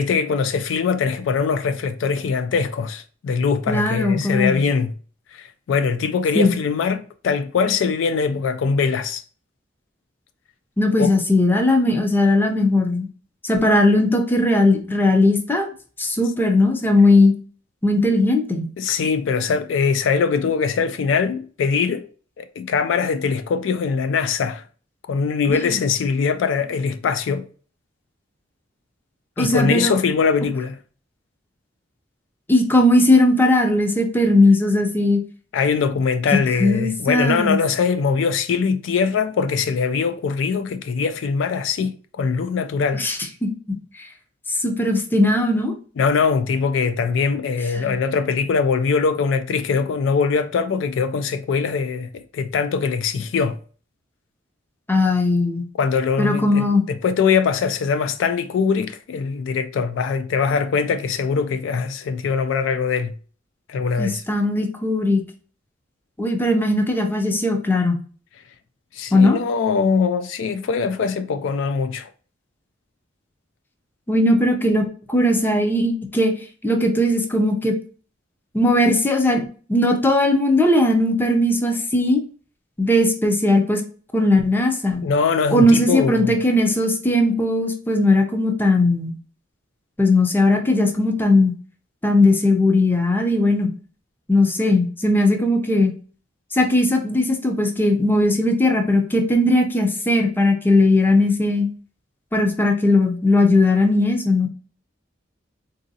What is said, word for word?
Viste que cuando se filma tenés que poner unos reflectores gigantescos de luz para que Claro, se vea como, bien. Bueno, el tipo quería sí. filmar tal cual se vivía en la época, con velas. No, pues O- así era la, me- o sea, era la mejor. O sea, para darle un toque real, realista, súper, ¿no? O sea, muy, muy inteligente. sí, pero sa- eh, ¿sabés lo que tuvo que hacer al final? Pedir eh, cámaras de telescopios en la NASA, con un nivel de sensibilidad para el espacio, O y sea, con eso pero, filmó la película. ¿y cómo hicieron para darle ese permiso? O sea, sí, Hay un documental qué de, bueno, no, no, no, cosas. ¿sabes? Movió cielo y tierra porque se le había ocurrido que quería filmar así, con luz natural. Súper obstinado, ¿no? No, no, un tipo que también eh, en otra película volvió loca a una actriz, quedó con- no volvió a actuar porque quedó con secuelas de, de tanto que le exigió. Ay, Cuando lo, pero de- como, después te voy a pasar, se llama Stanley Kubrick, el director. Vas a- te vas a dar cuenta que seguro que has sentido nombrar algo de él alguna vez. Stanley Kubrick. Uy, pero imagino que ya falleció, claro. ¿O Sí, no? no, sí, fue, fue hace poco, no mucho. Uy, no, pero qué locura, o sea, y que lo que tú dices, como que moverse, o sea, no todo el mundo le dan un permiso así de especial, pues con la NASA. No, no, es O un no sé si de pronto tipo. que en esos tiempos, pues no era como tan, pues no sé, ahora que ya es como tan, tan de seguridad y bueno, no sé, se me hace como que, o sea, que hizo, dices tú, pues que movió cielo y tierra, pero ¿qué tendría que hacer para que le dieran ese, para, para que lo, lo ayudaran y eso, ¿no?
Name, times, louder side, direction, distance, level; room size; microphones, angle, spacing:
voice 1, 0.0-4.9 5.3-9.2 11.0-11.1 18.8-22.0 22.4-24.6 25.1-27.4 29.4-30.8 35.5-43.0 46.0-53.6 55.8-63.1 63.7-64.2 68.9-72.1 85.0-86.4, left 5 dB, 75° left, 0.3 m, -22 dB
voice 2, 3.7-4.6 6.3-6.5 10.8-13.1 13.4-15.7 16.0-17.3 17.8-18.7 25.5-25.8 29.4-30.0 32.5-35.2 36.6-37.6 42.9-43.2 43.4-43.5 44.6-45.7 47.8-47.9 54.9-55.7 56.2-56.8 64.0-65.2 66.2-68.0 69.1-69.4 74.1-76.3 76.6-77.7 78.5-79.4 79.7-82.2 82.8-83.8 84.1-85.1 85.5-89.1 90.0-91.5 92.0-93.7 94.3-95.9 96.5-101.7 102.3-104.5, left 2 dB, 10° left, 0.5 m, -18 dB
3.7 x 2.6 x 2.7 m
head